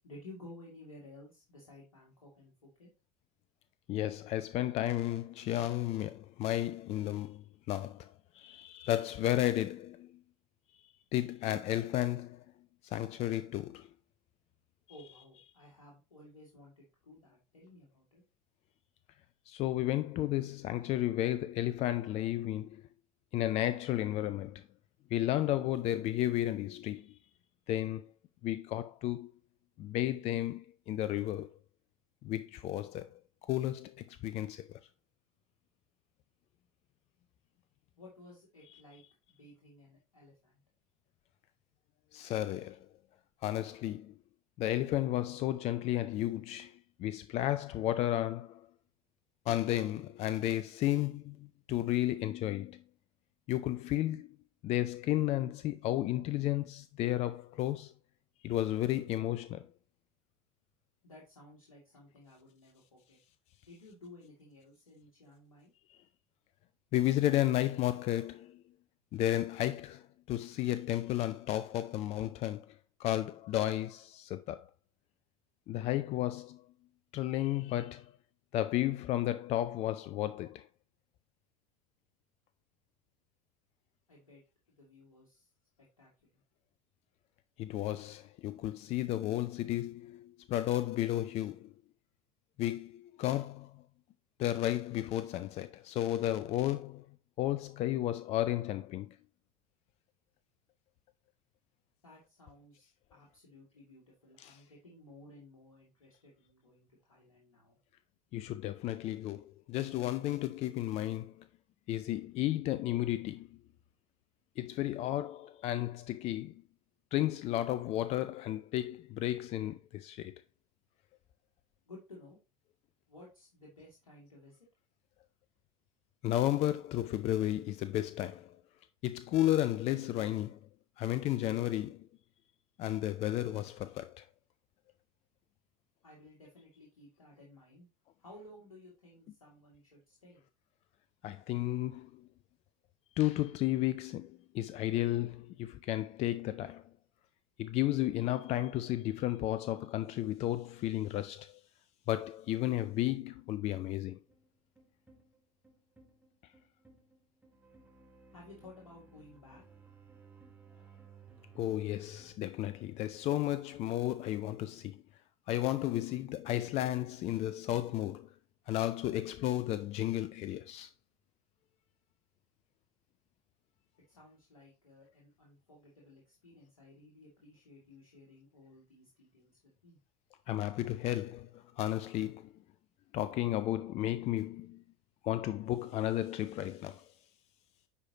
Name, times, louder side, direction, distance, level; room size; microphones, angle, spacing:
voice 1, 0.0-2.9 14.9-18.2 38.0-39.0 39.3-40.6 61.0-63.2 63.6-65.7 84.1-84.4 84.8-85.5 86.0-86.1 102.0-107.8 121.9-122.4 123.1-124.6 136.0-137.9 138.2-140.4 158.3-159.6 174.1-180.0, left 2 dB, 75° left, 2.3 m, -55 dB
voice 2, 3.9-10.1 10.8-12.4 12.8-13.9 19.5-22.8 23.3-24.7 25.1-27.2 27.7-28.1 28.4-29.3 29.8-31.5 32.2-34.8 42.1-42.9 43.4-44.1 44.6-48.7 49.5-52.8 53.5-54.3 54.6-57.9 58.4-59.7 65.9-66.0 66.9-68.6 69.1-74.7 75.7-76.7 77.1-78.1 78.5-80.7 87.6-91.7 92.6-93.8 94.4-97.1 97.4-99.2 104.4-104.6 108.3-111.5 111.9-113.6 114.6-116.5 117.1-120.3 126.2-128.6 129.0-130.7 131.0-132.1 132.8-134.3 141.2-142.2 143.2-146.8 147.6-151.6 152.1-154.2 161.6-165.0 165.5-168.3 168.7-170.9 180.5-182.5 183.1-184.8 185.2-187.1, left 14 dB, 35° left, 0.5 m, -33 dB
sound 1, 154.3-162.3, right 3 dB, 10° right, 1.8 m, -59 dB
9.7 x 4.8 x 2.9 m
figure-of-eight pair, 80°, 18 cm